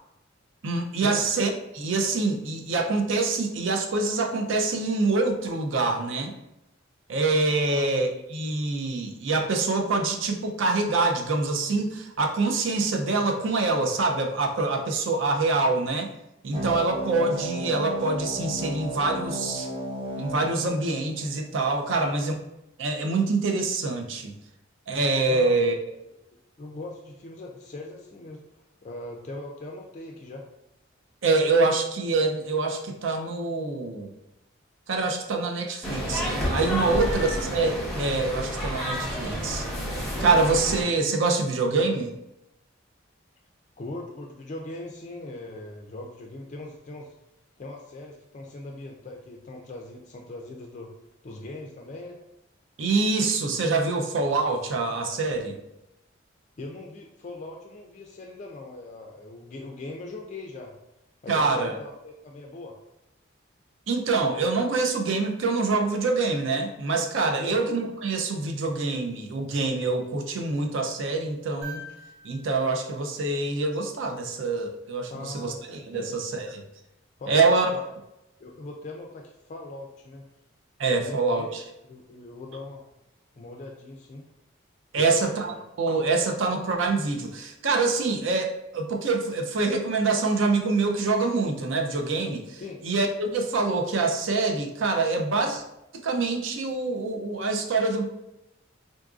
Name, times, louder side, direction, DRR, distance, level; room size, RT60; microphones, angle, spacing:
voice 1, 0.6-6.3 7.1-16.1 16.4-19.7 20.2-22.3 22.8-24.4 24.9-25.7 31.2-34.1 34.9-39.7 40.2-42.2 52.8-55.6 61.3-61.8 63.9-71.8 72.2-76.6 77.3-77.7 80.8-81.6 84.9-95.6 96.0-98.0, right 3 dB, 75° right, 4 dB, 0.5 m, -25 dB
sound 1, 16.5-21.5, equal, 30° right, 0.7 m, -34 dB
voice 2, 25.3-25.7 26.6-28.4 28.8-30.4 36.8-37.3 43.8-47.1 47.6-50.9 51.2-52.2 56.6-60.7 61.2-62.8 67.4-67.6 75.1-75.6 75.9-76.2 77.2-77.4 77.7-77.8 78.4-80.2 81.0-81.5 81.9-82.8 83.4-84.2 85.0-85.6 92.6-92.8, left 2 dB, 40° left, 0 dB, 0.3 m, -40 dB
sound 2, 35.8-40.8, equal, ahead, 0.9 m, -30 dB
sound 3, 71.6-73.9 76.0-76.1, right 2 dB, 50° right, 1.2 m, -45 dB
3.8 x 2.5 x 2.3 m, 0.87 s
head